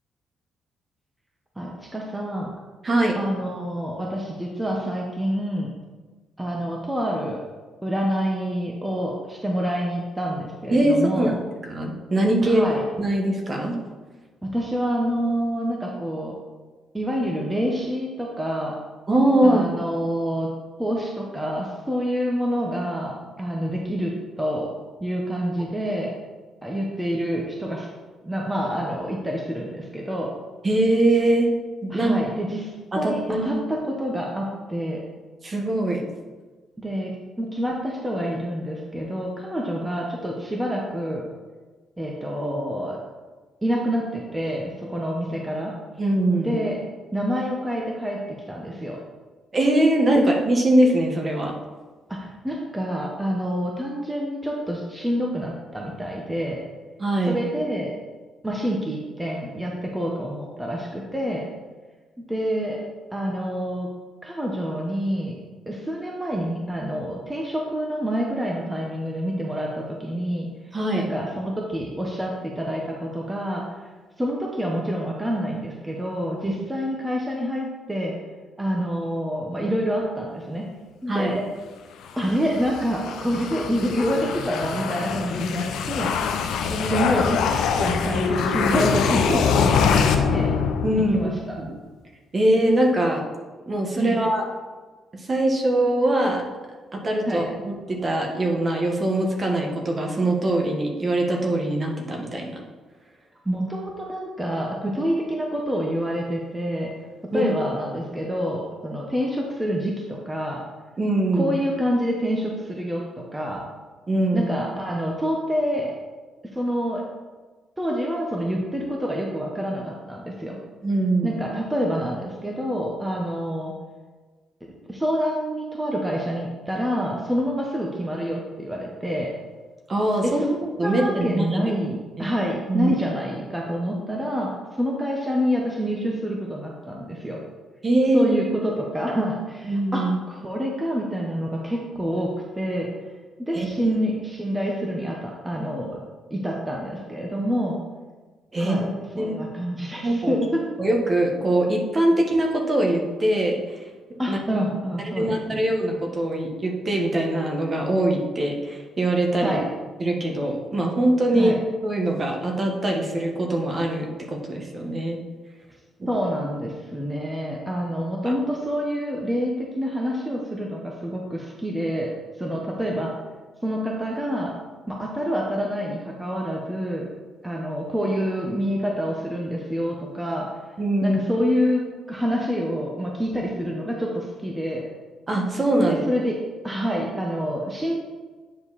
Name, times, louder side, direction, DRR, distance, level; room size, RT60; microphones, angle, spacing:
voice 1, 1.6-2.5 3.1-5.7 6.4-7.4 7.8-11.3 12.4-12.8 14.4-16.3 16.9-18.8 19.4-20.5 20.8-24.1 24.4-24.7 25.0-26.1 26.6-27.9 28.2-30.3 31.9-32.7 33.0-35.0 36.8-37.1 37.4-41.3 42.0-43.0 43.6-45.7 46.4-46.8 47.1-48.2 48.5-49.0 50.1-50.3 52.1-56.6 57.3-57.9 58.4-61.5 62.3-62.8 63.1-63.9 64.2-65.3 65.7-70.5 71.0-73.8 74.2-78.1 78.6-80.7 81.0-81.4 82.2-86.5 86.9-90.5 91.1-91.3 94.0-94.2 97.3-97.5 103.4-106.9 107.3-110.6 111.3-113.0 113.3-113.6 114.3-115.9 116.5-117.0 117.8-120.6 121.2-123.7 124.9-129.3 130.2-130.3 130.8-134.5 134.8-137.4 138.1-142.9 143.4-146.0 146.3-147.8 148.6-150.6 154.2-155.6 159.4-159.6 161.3-161.6 166.1-172.1 172.4-173.1 173.6-174.5 174.9-177.1 177.4-180.5 181.0-181.8 182.1-184.9 185.8-186.3 186.6-187.9, equal, 10° right, -2 dB, 1.1 m, -27 dB
voice 2, 10.7-11.3 11.6-12.6 13.0-13.7 19.1-19.6 30.6-31.5 31.8-32.2 32.9-33.5 35.4-36.0 46.0-46.5 49.5-51.5 57.0-57.4 70.7-71.1 76.4-76.5 81.1-81.3 86.7-87.1 90.8-91.7 92.3-93.2 93.7-94.4 95.1-96.4 96.9-102.5 107.3-107.5 111.0-111.5 114.1-114.5 120.8-121.4 129.9-130.4 130.8-131.6 132.2-132.3 132.7-132.9 137.8-138.3 139.6-140.1 143.5-144.0 148.5-148.8 149.2-149.4 150.0-150.3 150.8-153.8 154.3-154.6 155.2-159.6 160.0-161.5 161.8-165.2 180.8-181.2 185.3-186.0, right 1 dB, 30° right, 1 dB, 1.6 m, -22 dB
sound 1, 82.1-91.4, left 6 dB, 85° left, 0.7 m, -24 dB
9.2 x 4.8 x 4.2 m, 1.3 s
cardioid pair, 90°, 0 cm